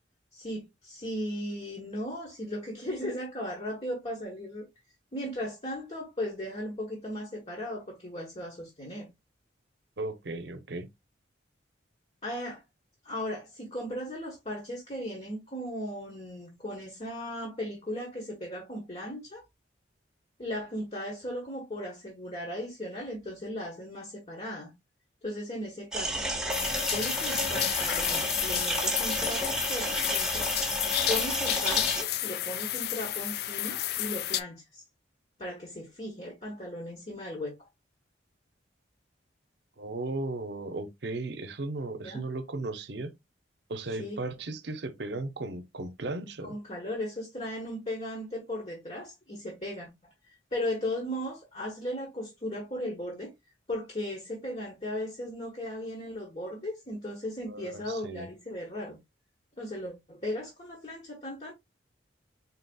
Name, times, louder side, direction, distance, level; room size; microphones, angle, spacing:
voice 1, 0.3-4.7 5.1-9.1 12.2-12.6 13.0-19.4 20.4-24.7 25.2-26.2 26.9-30.5 31.1-34.8 35.4-37.6 42.0-42.2 44.0-44.2 46.4-49.9 50.5-53.3 53.7-59.0 59.6-61.5, left 1 dB, 35° left, 1.2 m, -37 dB
voice 2, 10.0-10.9 39.8-43.1 43.7-46.6 57.5-58.3, right 2 dB, 65° right, 0.7 m, -36 dB
sound 1, 25.9-32.0, right 1 dB, 5° right, 0.7 m, -31 dB
sound 2, 26.5-34.4, left 13 dB, 55° left, 0.3 m, -31 dB
4.0 x 4.0 x 2.3 m
head